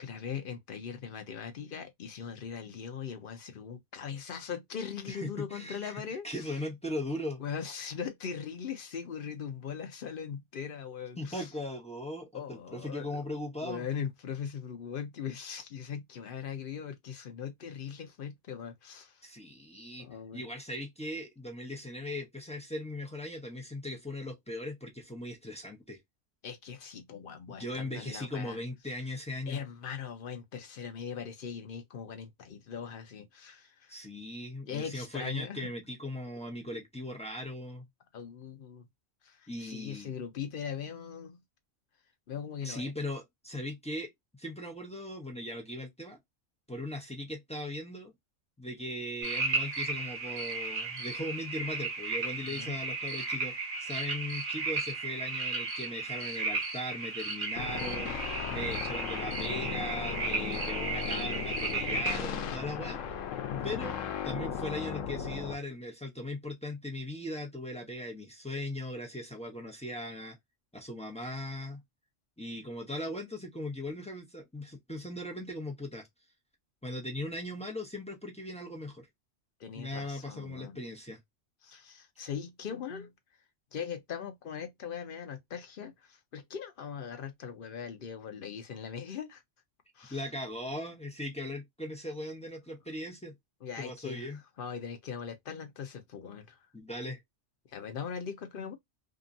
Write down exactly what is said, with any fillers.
grabé en taller de matemática, hicimos reír al Diego y el weón se pegó un cabezazo terrible duro contra la pared. Que sonó entero duro. Weón, sonó terrible seco y retumbó la sala entera, weón. Y la cagó. Hasta oh, el profe quedó como preocupado. Weón, el profe se preocupó que me quizás que me habrá creído porque sonó terrible fuerte, weón. Sí, oh, igual sabéis que dos mil diecinueve, pese a ser mi mejor año, también siento que fue uno de los peores porque fue muy estresante. Es que sí, pues, weón. Yo envejecí como weá. veinte años ese año. Hermano, vos en tercera media parecía que teníais como cuarenta y dos, así. Sí, ese fue el año que me metí como a mi colectivo raro. Uh, y... Sí, ese grupito era veo, veo como que no. Sí, es. Pero, ¿sabéis qué? Siempre me acuerdo, bueno, ya lo que iba el tema, por una serie que estaba viendo, de que un guan que hizo como por... de How I Met Your Mother, pues, y cuando le dicen a los cabros chicos, ¿saben, chicos? Ese fue el año en el que me dejaron en el altar, me terminaron, me echaron de la pega, me pegó una cara, me atropellaron, toda la weá. Pero también fue el año en el que decidí dar el, el salto más importante de mi vida, tuve la pega de mis sueños, gracias a esa weá conocí a, a su mamá, y como toda la weá, entonces como que igual me deja pensando de repente como puta. Cuando tenía un año malo, siempre es porque viene algo mejor. Nada pasa como la experiencia. ¿Sabéis qué, weón? Ya que estamos con esta weá me da nostalgia, ¿por qué no vamos a agarrar todo el hueveo al Diego por lo que hice en la media? La cagó, y sí, hay que hablar con ese weón de nuestra experiencia. Ya, ¿qué pasó bien? Vamos a tener que ir a molestarla, entonces, pues bueno. Dale. Ya, metámonos al Discord con el weón.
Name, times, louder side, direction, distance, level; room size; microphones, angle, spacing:
voice 1, 0.0-6.5 7.4-11.5 12.3-13.2 13.6-19.3 20.0-20.4 26.4-28.6 29.5-33.9 34.7-35.7 38.1-38.9 39.2-41.4 42.3-42.9 52.5-52.8 63.5-63.8 79.6-80.8 81.6-83.1 83.7-89.4 89.9-90.3 93.6-96.6 97.7-98.8, left 7 dB, 55° left, 0.7 m, -40 dB
voice 2, 5.1-5.9 6.2-7.4 11.2-13.9 19.2-20.1 20.3-26.0 27.5-29.6 33.9-37.9 39.5-40.1 42.6-46.2 46.7-48.1 48.6-58.2 58.5-63.0 63.6-70.4 70.7-71.8 72.4-76.1 76.8-79.1 79.7-81.2 90.1-93.4 93.8-94.4 96.7-97.2, left 1 dB, 10° left, 0.5 m, -39 dB
sound 1, 49.2-62.2, right 3 dB, 45° right, 1.1 m, -34 dB
sound 2, 57.6-65.6, left 7 dB, 85° left, 1.0 m, -36 dB
2.8 x 2.4 x 2.5 m
omnidirectional pair, 1.3 m